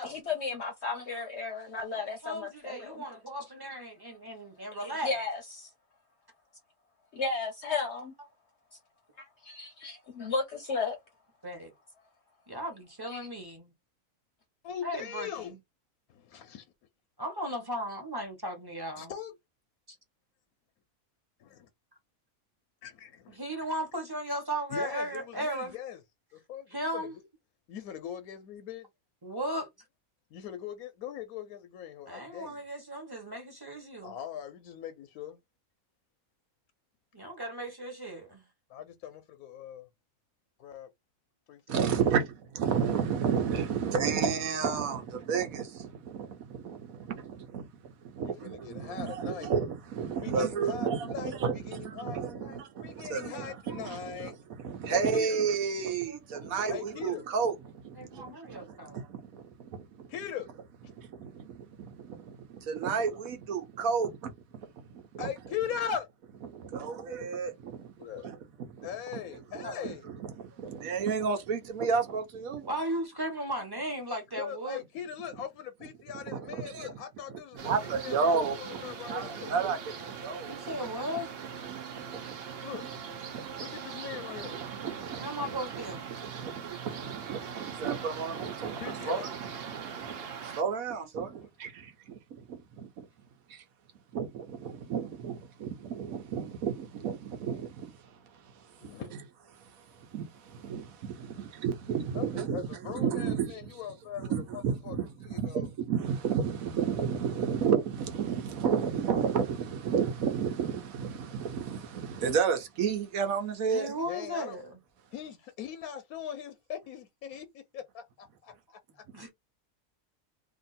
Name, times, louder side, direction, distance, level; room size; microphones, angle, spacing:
voice 1, 0.0-3.0 4.8-5.7 7.1-8.1 9.2-11.0 13.1-13.3, left 4 dB, 60° left, 0.9 m, -34 dB
voice 2, 2.0-5.2 11.4-11.7 12.5-13.7 14.8-15.6 17.2-19.1 19.9-20.0 23.3-25.8 26.7-27.1 29.2-29.7 32.1-34.2 37.1-38.4 53.7-53.8 56.0-56.6 58.0-59.0 69.6-69.8 72.7-74.8 80.4-81.3 85.2-86.1 113.7-114.8 119.1-119.3, equal, 15° right, 1.1 m, -36 dB
voice 3, 14.6-15.5 16.1-16.6 19.0-19.3 21.4-21.7 22.8-23.4 24.7-26.0 26.3-27.1 27.7-28.9 30.3-32.5 34.0-35.4 38.7-39.9 40.6-40.9 41.5-41.6 48.2-49.5 50.2-54.3 54.9-55.4 56.7-57.2 60.1-60.5 65.2-66.1 68.0-68.3 68.8-70.1 74.4-79.5 82.6-82.9 83.6-84.5 88.8-89.3 98.8-99.1 102.1-102.3 102.5-105.0 105.3-105.7 114.1-114.6 115.1-119.0, left 9 dB, 85° left, 1.2 m, -40 dB
voice 4, 41.7-60.1 61.0-65.3 66.5-67.9 68.2-68.9 69.5-72.7 76.2-76.9 77.3-80.8 81.6-82.9 83.3-83.6 84.1-85.5 86.2-89.4 89.6-92.9 93.5-93.6 94.1-99.0 99.5-103.8 104.2-114.0, right 6 dB, 75° right, 1.2 m, -32 dB
sound 1, 77.6-90.6, right 7 dB, 55° right, 0.8 m, -41 dB
2.9 x 2.7 x 4.1 m
omnidirectional pair, 1.5 m